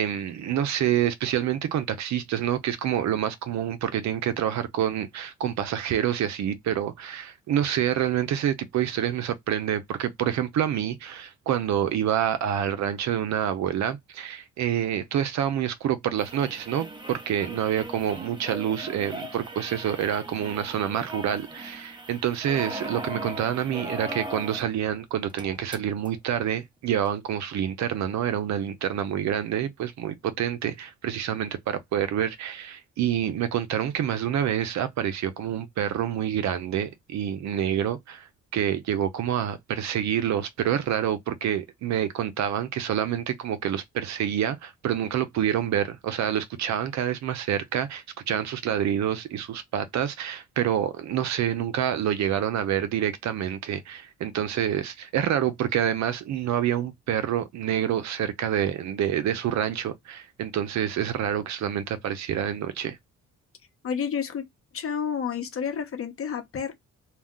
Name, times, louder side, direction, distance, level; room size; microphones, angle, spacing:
voice 1, 0.0-38.3 38.5-63.0, right 10 dB, 65° right, 0.6 m, -27 dB
Content warning, 16.2-24.7 25.0-25.1 25.3-26.1 27.1-27.2, right 1 dB, 15° right, 0.7 m, -39 dB
voice 2, 63.8-64.4 64.7-66.7, left 7 dB, 50° left, 0.9 m, -30 dB
2.3 x 2.1 x 3.6 m
cardioid pair, 90°, 30 cm